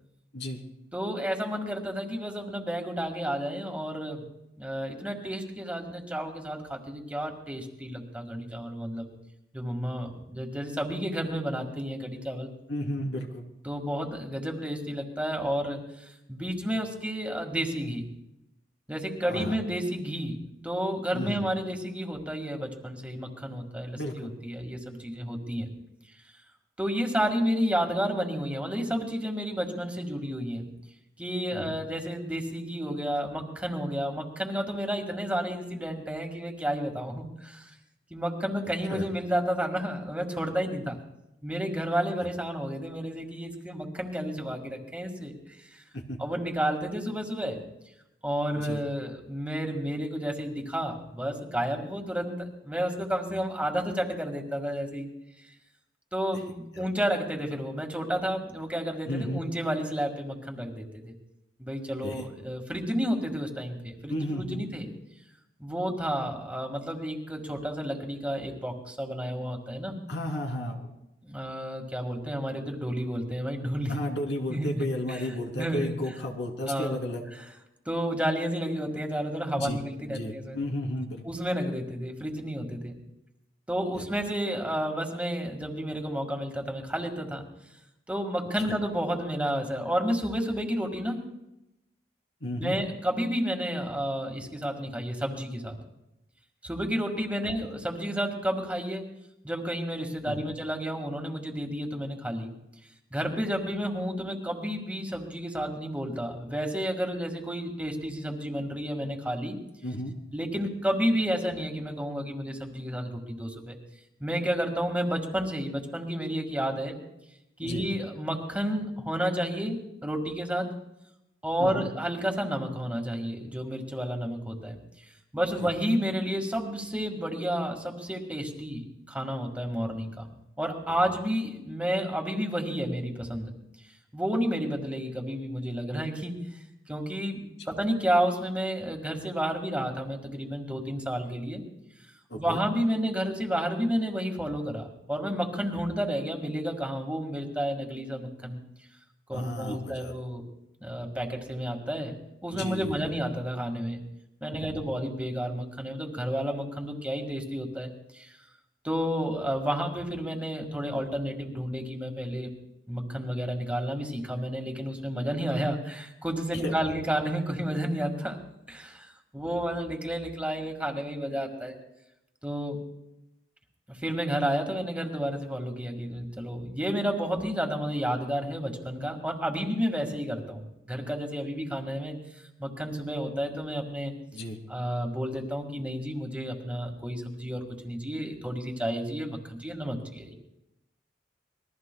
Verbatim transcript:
जी। तो ऐसा मन करता था कि बस अपना बैग उठा के आ जाएँ और अ, इतना टेस्ट के साथ, इतना चाव के साथ खाते थे, क्या टेस्टी लगता कढ़ी चावल मतलब जो मम्मा ज जैसे सभी के घर में बनाती हैं कढ़ी चावल, हुँ, हुँ, बिल्कुल। तो बहुत गज़ब टेस्टी लगता है और बीच में उसके अ, देसी घी, जैसे कढ़ी हाँ। में देसी घी, तो घर में हुँ, हमारे देसी घी होता ही है बचपन से ही, मक्खन होता है, लस्सी बिल्कुल। होती है, ये सब चीज़ें होती हैं। तो ये सारी मेरी यादगार बनी हुई हैं, मतलब ये सब चीज़ें मेरी बचपन से जुड़ी हुई हैं कि हुँ, अ, जैसे देसी घी हो गया, मक्खन हो गया, मक्खन का तो मेरा इतने सारे इंसिडेंट हैं कि मैं क्या ही बताऊँ कि मक्खन तो कहीं अच्छा। मुझे मिल जाता था ना, तो मैं छोड़ता ही नहीं था। मेरे घरवाले परेशान हो गए थे मेरे से कि ये इसके मक्खन कैसे छुपा के रखे हैं इससे और वो निकालते थे सुबह-सुबह और जी। मेर मेरे को जैसे ही दिखा, बस गायब वो तुरंत। मैं उसको कम से कम आधा तो चट कर देता था जैसे ही। तो ऊँचा रखते थे फिर वो, मैं छोटा था, वो क्या कर देते हुँ, थे हुँ। ऊँचे वाली स्लैब पे मक्खन रख देते थे। भई चलो अ, फ्रिज नहीं होते थे उस टाइम पे, हुँ, हुँ, फ्रिज-फ्रुज हुँ। नहीं थे। वो था अ, मतलब एक छोटा-सा लकड़ी का एक बॉक्स सा बनाया हुआ होता है ना, हाँ, हाँ, हाँ। अ, क्या बोलते हैं हमारे इधर डोली बोलते हैं भाई डोली। हाँ, डोली बोलते हैं, कोई अलमारी बोलता है, कोई गोखा बोलता है, उसके हाँ, अलग-अलग। तो जालियाँ सी लगी होती हैं चारों तरफ, हवा जी, निकलती जी। रहती है उसमें। हुँ, हुँ, हुँ, बिल्कुल। उसमें रख देते थे, फ्रिज नहीं होते थे। तो उसमें बिल्कुल। से अ, बस मैं जब भी मेरे को मौका मिलता था मैं खा लेता था। तो मक्खन का अच्छा। तो बहुत मेरा वैसा और मैं सुबह-सुबह की रोटी ना, हुँ, मैं हुँ। कभी भी मैंने अ, इसके साथ नहीं खाई है, सब्जी के साथ। सुबह की रोटी मैंने सब्जी के साथ कब खाई है, जब कहीं मैं रिश्तेदारी हुँ, में चला गया हूँ, उन्होंने मुझे दे दी है तो मैंने खा ली। घर पे जब भी मैं हूँ तो मैं कभी भी सब्जी के साथ नहीं बोलता। वैसे अगर जैसे कोई टेस्टी सी सब्जी बन रही है मैंने खा ली, हुँ, हुँ। लेकिन कभी भी ऐसा नहीं है कि मैं कहूँगा कि मुझे सब्जी के साथ रोटी दो सुबह। मैं क्या करता हूँ, मैं बचपन से ही बचपन की मेरी एक याद है जी। कि मक्खन होना चाहिए रोटी के साथ हुँ, और हुँ। हल्का-सा नमक होना चाहिए, जो मिर्च वाला नमक होता है। बस जी। वही मेरे लिए सबसे बढ़िया, सबसे टेस्टी खाना होता है मॉर्निंग का और आज भी मैं अभी भी वही है मेरी पसंद। वो नहीं मेरी बदलेगी कभी भी मुझे लग रहा है कि क्योंकि अच्छा, पता नहीं क्या उसमें मैं अ, घर से बाहर भी रहा था मैं तकरीबन दो तीन साल के लिए। ओके। वहाँ भी मैंने घर से बाहर भी मैंने वही फ़ॉलो करा और मैं मक्खन ढूँढता रह गया, मिलेगा कहाँ? वो मिलता है नकली सा मक्खन, कौन-सा हाँ, मिलता है बाज़ार वो अ, पैकेट से में आता है, उसमें मुझे जी। मज़ा नहीं आता था खाने में। मैंने कहा ये तो बहुत ही बेकार मक्खन है, मतलब घर वाला मक्खन तो क्या ही टेस्टी होता है। तो अ, वहाँ पे फिर मैंने थोड़े अल्टरनेटिव ढूँढे कि मैं पहले मक्खन वग़ैरह निकालना भी सीखा मैंने, लेकिन उसमें मज़ा नहीं आया। खुद से क्या निकाल के खाने में कोई मज़ा नहीं आता। वो मतलब निकले-निकलाए हुए खाने में ही मज़ा आता है। तो फिर मैं घर आया तो मैंने घर दोबारा से फ़ॉलो किया कि चलो ये मेरा बहुत ही ज़्यादा मतलब यादगार है बचपन का और अभी भी मैं वैसे ही करता हूँ। घर का जैसे अभी भी खाना है मैं मक्खन सुबह होता है तो मैं अपने जी। अ, बोल देता हूँ कि नहीं जी मुझे अपना कोई सब्ज़ी और कुछ नहीं चाहिए, थोड़ी-सी चाय चाहिए, मक्खन चाहिए, नमक चाहिए जी।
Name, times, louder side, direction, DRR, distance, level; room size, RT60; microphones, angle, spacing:
voice 1, 0.9-4.2 4.6-9.1 9.5-12.5 13.7-15.8 16.3-18.0 18.9-25.7 26.8-30.7 31.2-37.7 38.1-41.0 41.4-45.8 46.2-47.6 48.2-55.1 56.1-61.1 61.6-64.9 65.6-70.0 71.2-74.0 74.5-75.3 75.6-76.0 76.6-77.0 77.9-80.6 81.3-83.0 83.7-87.4 88.1-91.2 92.6-95.8 96.6-99.1 99.4-102.5 103.1-109.6 110.3-113.8 114.2-117.0 117.6-120.7 121.4-124.8 125.3-130.3 130.6-133.5 134.1-136.3 136.9-141.6 142.3-148.6 149.3-150.4 150.8-152.2 152.4-154.0 154.4-158.3 158.8-162.5 162.9-168.4 168.7-169.1 169.3-171.8 172.4-172.8 173.9-182.2 182.6-184.1 184.7-190.3, equal, 10° right, 3 dB, 1.8 m, -31 dB
voice 2, 12.7-13.4 19.3-19.6 21.1-21.5 23.9-24.3 31.5-31.8 38.9-39.0 45.9-46.2 48.5-48.8 56.8-56.9 59.1-59.4 62.0-62.3 64.1-64.7 70.1-70.9 73.9-77.2 79.5-79.8 80.1-81.2 83.9-84.0 92.4-92.8 97.6-97.7 100.2-100.5 109.8-110.1 117.6-117.8 121.6-121.9 125.6-125.7 142.3-142.6 149.3-150.1 152.5-153.1 154.5-154.8 166.6-166.9 184.3-184.6, left 1 dB, 85° left, 2 dB, 2.8 m, -33 dB
26.5 x 21.0 x 2.3 m, 0.87 s
head